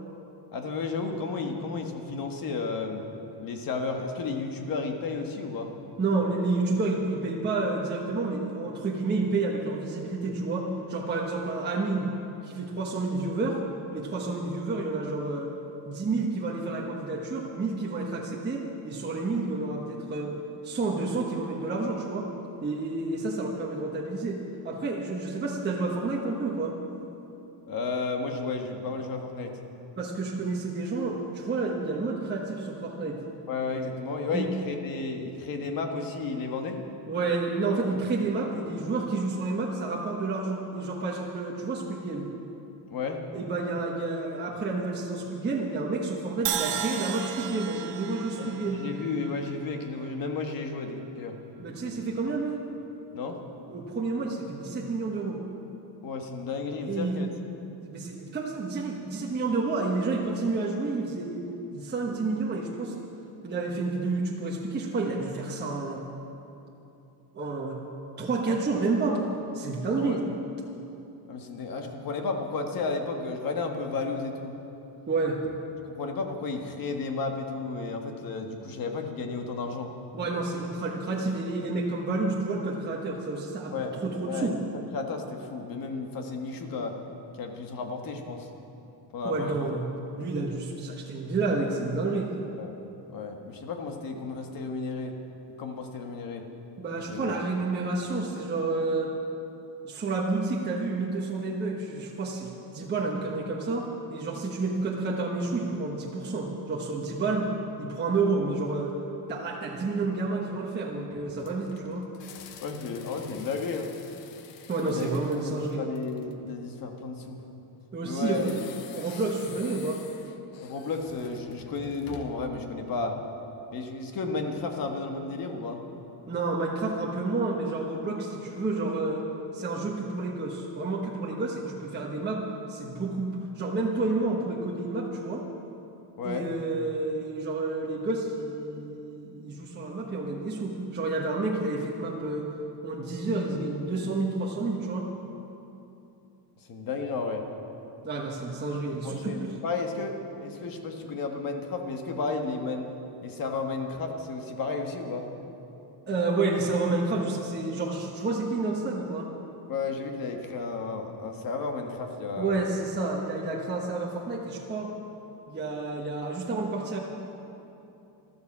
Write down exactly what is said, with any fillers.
Attends, mais j'avoue, comment ils, comment ils sont financés euh, les serveurs? Est-ce que les youtubeurs ils payent aussi ou pas? Non, les, les youtubeurs ils ne payent pas euh, directement, mais entre guillemets ils payent avec leur visibilité, tu vois. Genre par exemple un Amine qui fait trois cent mille viewers, les trois cent mille viewers, il y en a genre euh, dix mille qui vont aller faire la candidature, mille qui vont être acceptés, et sur les mille, il y en aura peut-être euh, cent, deux cents qui vont mettre de l'argent, tu vois. Et, et, et ça, ça leur permet de rentabiliser. Après, je, je sais pas si tu as joué à Fortnite un peu ou quoi. Euh, moi, je jouais, j'ai pas mal joué à Fortnite. Parce que je connaissais des gens, tu vois, il y a le mode créatif sur Fortnite. Ouais, ouais, exactement. Et ouais, ils créaient des, ils créaient des maps aussi, ils les vendaient. Ouais, mais en fait, ils créent des maps et les joueurs qui jouent sur les maps, ça rapporte de l'argent. Genre, par exemple, tu vois Squid Game. Ouais. Et bah, y a, y a, après la nouvelle saison Squid Game, il y a un mec sur Fortnite qui a créé la map Squid Game. Le nouveau jeu Squid Game. J'ai vu, ouais, j'ai vu avec le nouveau jeu. Même moi, j'y ai joué d'ailleurs. Bah, tu sais, il s'est fait combien, lui? Non. Au premier mois, il s'est fait dix-sept millions d'euros. Ouais, c'est une dinguerie, direct. Mais c'est comme ça, direct, dix-sept millions d'euros, et les gens ils continuent à jouer, il faisait cinq dix millions, et je pense qu'il avait fait une vidéo YouTube pour expliquer, je crois qu'il a dû faire ça en, en trois quatre jours, même pas. C'est une dinguerie. Ah, mais ah, je comprenais pas pourquoi, tu sais, à l'époque, je regardais un peu Valouz et tout. Ouais. Je comprenais pas pourquoi ils créaient des maps et tout, et en fait, euh, du coup, je savais pas qu'ils gagnaient autant d'argent. Ouais, non, c'est ultra lucratif, et les mecs comme Valouz, tu vois, le code créateur, ça aussi, ça rapporte ouais. trop trop de sous. Ouais, le créateur, c'était fou, mais même, enfin, c'est Michou qui a. qui a le plus rapporté, je pense. Ouais, non, lui, il a dû s'acheter une villa avec cette dinguerie. Ouais, mais je sais pas comment c'était rémunéré. Comment c'était rémunéré? Bah, je crois la rémunération, c'est genre. Euh, sur la boutique, t'as vu mille deux cents V bucks, je, je crois que c'est dix balles, une connerie comme ça. Et genre, si tu mets le code créateur Michou, il prend dix pour cent. Genre, sur dix balles, il prend un euro. Mais genre, euh, t'as dix millions de gamins qui vont le faire, donc euh, ça va vite, tu vois. Ouais, c'est une dinguerie. Hein. Ouais, non, c'est vraiment ça, je regarde. Faire plein de sous. Mais aussi, ouais. euh, Roblox, tu connais ou pas? Roblox, euh, je, je connais des noms en vrai, mais je connais pas. Mais est-ce que Minecraft c'est un peu dans le même délire ou pas? Non, Minecraft un peu moins, mais genre Roblox, si tu veux, genre euh, c'est un jeu que pour les gosses. Vraiment que pour les gosses, et tu peux faire des maps, c'est beaucoup. Genre, même toi et moi, on pourrait coder une map, tu vois. Ouais. Et, euh, et genre, euh, les gosses, ils, ils jouent sur la map et on gagne des sous. Genre, il y avait un mec qui avait fait une map euh, en dix heures, il gagnait deux cent mille, trois cent mille, tu vois. C'est une dinguerie en vrai. Ah bah c'est une singerie. Pareil, est-ce que, est-ce que, je sais pas si tu connais un peu Minecraft, mais est-ce que pareil, les, man, les serveurs Minecraft, c'est aussi pareil aussi ou pas? Euh, ouais, les serveurs Minecraft, je sais que c'est. Genre, tu vois, c'est qui Instagram ou pas? Ouais, j'ai vu qu'il avait créé un, un serveur Minecraft. Il y a... Ouais, c'est ça. Il a, il a créé un serveur Fortnite et je crois, il y a, il y a juste avant de partir.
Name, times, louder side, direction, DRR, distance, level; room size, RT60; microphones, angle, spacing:
voice 1, 0.5-3.1 3.4-5.7 27.7-29.6 33.5-36.8 42.9-43.2 48.4-51.3 51.8-52.0 53.1-53.4 56.0-57.3 70.0-70.2 71.3-74.5 75.9-79.9 83.7-83.9 84.3-86.9 87.4-88.5 89.1-89.7 92.6-92.8 93.1-95.2 95.6-96.4 97.0-97.3 112.6-113.9 114.8-115.1 115.5-117.4 118.0-118.5 120.6-123.2 123.7-125.8 136.2-136.5 146.7-147.5 148.9-152.9 153.2-155.3 159.7-162.6, left 4 dB, 45° left, 3 dB, 1.7 m, -33 dB
voice 2, 6.0-12.1 12.4-13.6 13.9-15.5 15.9-20.3 20.6-22.3 22.6-26.7 30.0-33.2 34.3-34.5 37.1-42.3 43.3-48.8 51.6-52.6 53.7-55.4 56.8-57.3 57.8-61.4 61.7-63.1 63.4-66.0 67.3-67.9 68.2-69.2 69.5-70.2 75.1-75.5 80.1-84.6 89.2-89.9 90.2-92.3 96.8-99.1 99.8-107.5 107.8-108.9 109.3-112.1 114.7-115.9 117.9-118.6 118.9-120.0 126.3-129.2 129.5-135.4 136.2-142.5 142.8-145.1 148.0-149.4 156.1-159.3 162.4-164.9 165.5-167.0, right 3 dB, 20° right, -3 dB, 1.2 m, -30 dB
Crash cymbal, 46.5-50.5, right 10 dB, 65° right, 1.2 m, -35 dB
sound 1, 111.1-116.5 118.2-122.5, left 8 dB, 70° left, 1.1 m, -48 dB
14.0 x 13.0 x 7.3 m, 2.9 s
cardioid pair, 170°, 46 cm